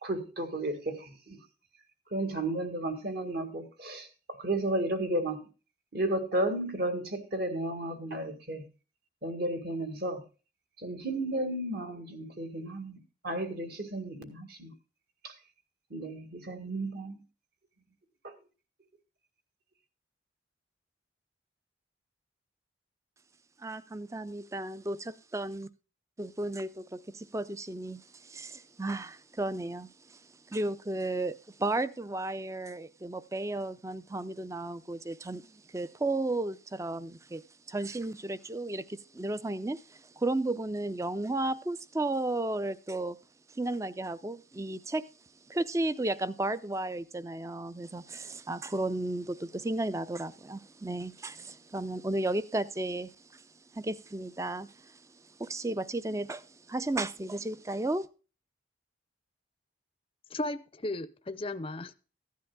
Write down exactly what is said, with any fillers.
굴뚝을 이렇게 보고 그런 장면도 막 생각나고, 그래서 이런 게 막 읽었던 그런 책들의 내용하고나 이렇게 연결이 되면서 좀 힘든 마음이 좀 들긴 하네요. 아이들의 시선이긴 하지만. 네, 이상입니다. 아, 감사합니다. 놓쳤던 부분을 또 그렇게 짚어주시니, 아, 그러네요. 그리고 그 barbed wire, 그 뭐 베어 그런 더미도 나오고, 이제 전 그 포처럼 이렇게 전신줄에 쭉 이렇게 늘어서 있는 그런 부분은 영화 포스터를 또 생각나게 하고, 이 책 표지도 약간 barbed wire 있잖아요. 그래서 아, 그런 것도 또 생각이 나더라고요. 네, 그러면 오늘 여기까지 하겠습니다. 혹시 마치기 전에 하실 말씀 있으실까요? 스트라이프 파자마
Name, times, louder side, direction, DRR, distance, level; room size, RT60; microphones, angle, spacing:
voice 1, 0.0-1.4 2.1-4.1 4.4-5.5 5.9-8.7 9.2-10.2 10.8-14.7 15.2-15.3 15.9-17.2 18.2-18.3, right 1 dB, 55° right, 7 dB, 1.8 m, -33 dB
voice 2, 23.6-25.7 26.2-30.2 30.5-43.2 43.5-45.1 45.5-53.4 53.7-55.0 55.4-58.1, right 2 dB, 15° right, 16 dB, 0.4 m, -34 dB
voice 3, 60.3-61.9, left 2 dB, 30° left, 12 dB, 0.5 m, -35 dB
15.5 x 10.5 x 2.3 m, 0.34 s
head